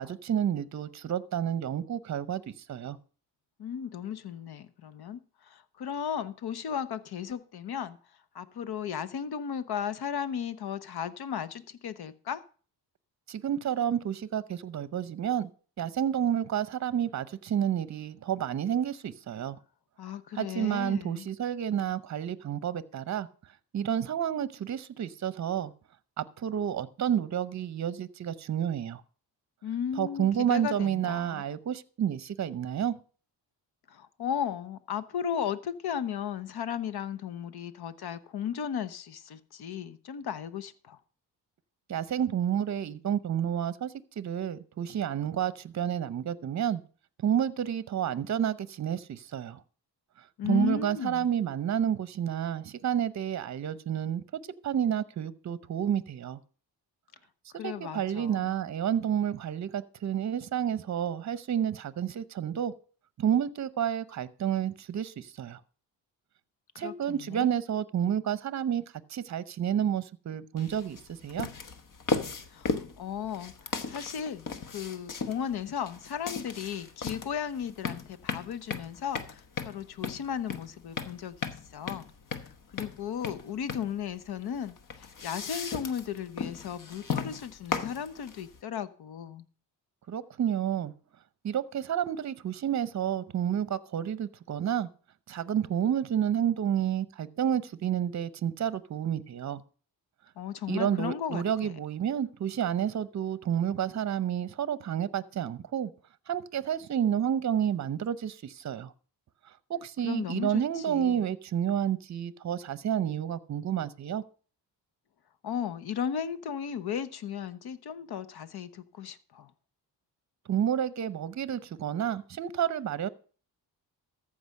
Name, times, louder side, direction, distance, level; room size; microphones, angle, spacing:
voice 1, 0.0-3.0 13.3-15.5 15.8-19.6 20.3-23.3 23.7-25.7 26.2-29.0 30.0-33.0 41.9-46.8 47.2-49.6 50.5-56.4 57.6-62.7 63.2-65.6 66.8-68.8 69.1-71.0 71.2-71.5 90.1-90.9 91.4-94.9 95.3-99.6 100.7-105.9 106.3-108.9 109.7-114.2 120.5-123.1, right 9 dB, 40° right, 0.7 m, -30 dB
voice 2, 3.6-8.0 8.3-12.4 20.0-21.3 29.6-31.4 33.9-41.0 50.4-51.3 57.6-58.6 66.7-67.5 72.5-82.1 82.4-89.4 100.4-101.8 110.0-111.3 115.4-119.5, left 8 dB, 65° left, 0.9 m, -35 dB
sound 1, 70.6-88.6, left 5 dB, 50° left, 1.2 m, -36 dB
14.0 x 5.0 x 6.4 m
cardioid pair, 95°, 42 cm